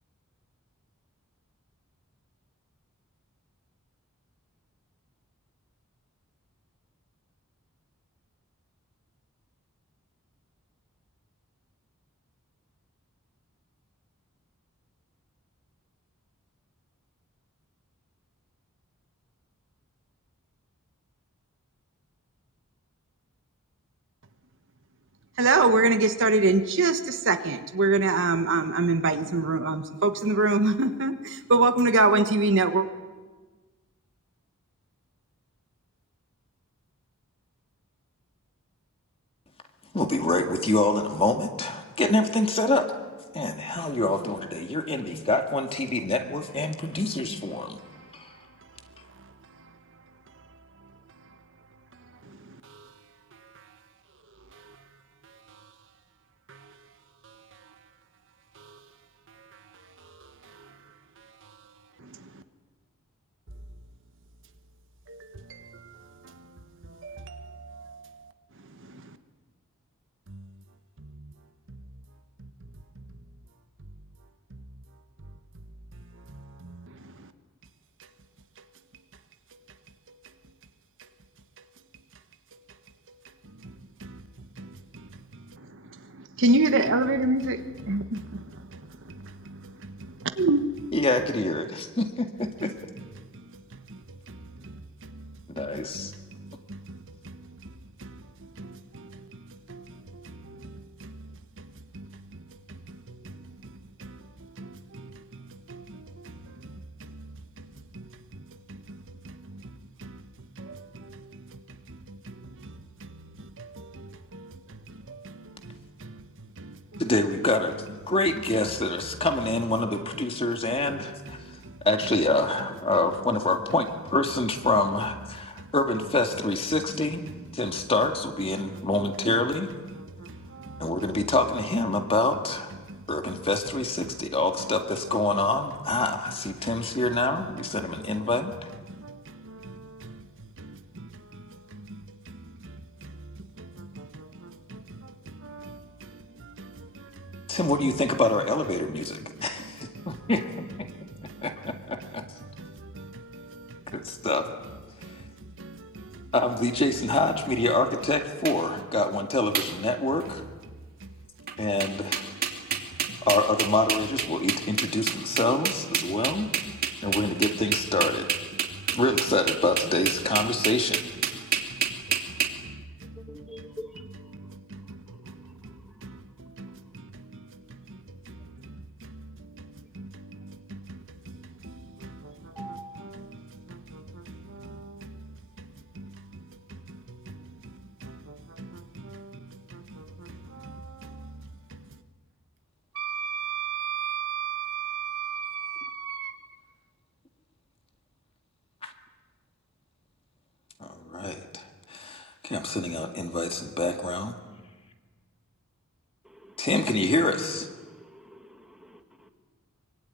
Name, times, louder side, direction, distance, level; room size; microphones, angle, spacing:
voice 1, 25.4-32.9 47.9-48.0 52.2-52.9 54.5-54.7 56.5-56.7 57.2-57.3 58.5-58.8 60.4-60.7 62.0-62.4 65.1-66.6 66.8-68.3 68.8-69.1 70.3-70.4 71.0-71.1 71.7-71.8 72.4-72.5 73.0-73.1 74.5-74.6 76.3-77.3 82.5-82.6 83.6-83.7 84.0-84.2 84.6-85.1 85.5-90.9 93.5-95.6 95.9-97.7 98.0-101.7 101.9-102.1 102.5-103.7 104.0-107.7 107.9-110.2 110.6-111.6 111.9-117.0 120.7-121.0 121.4-121.8 125.6-125.7 128.6-128.8 130.0-131.1 132.9-133.0 134.0-134.1 134.6-134.7 137.8-138.1 138.9-147.6 149.3-150.1 150.9-151.5 152.0-154.0 155.0-156.3 161.4-161.6 162.5-162.8 163.1-163.2 165.1-165.2 168.7-168.8 171.3-173.8 174.3-186.1 186.5-187.7 188.0-191.4 191.7-191.8, right 3 dB, 60° right, 1.3 m, -31 dB
voice 2, 39.9-42.9 43.3-47.8 48.1-48.3 90.9-92.7 95.5-96.1 117.0-121.4 121.8-127.3 127.5-129.7 130.8-132.7 133.1-138.7 147.5-150.5 150.8-150.9 151.4-152.2 153.9-154.5 155.1-155.2 156.3-160.4 161.6-162.3 163.3-166.5 167.0-168.3 168.9-171.0 198.8-198.9 200.8-204.4 206.6-207.7, left 2 dB, 25° left, 2.0 m, -26 dB
sound 1, 158.4-158.5 159.5-159.7 160.2-160.5 161.5-161.6 161.8-172.5, right 8 dB, 45° right, 2.8 m, -27 dB
voice 3, 173.3-173.9 182.6-183.0 206.2-207.0 207.8-209.3, equal, 5° right, 2.1 m, -43 dB
Wind instrument woodwind instrument, 192.9-196.3, right 10 dB, 75° right, 2.2 m, -32 dB
24.5 x 24.0 x 9.5 m
head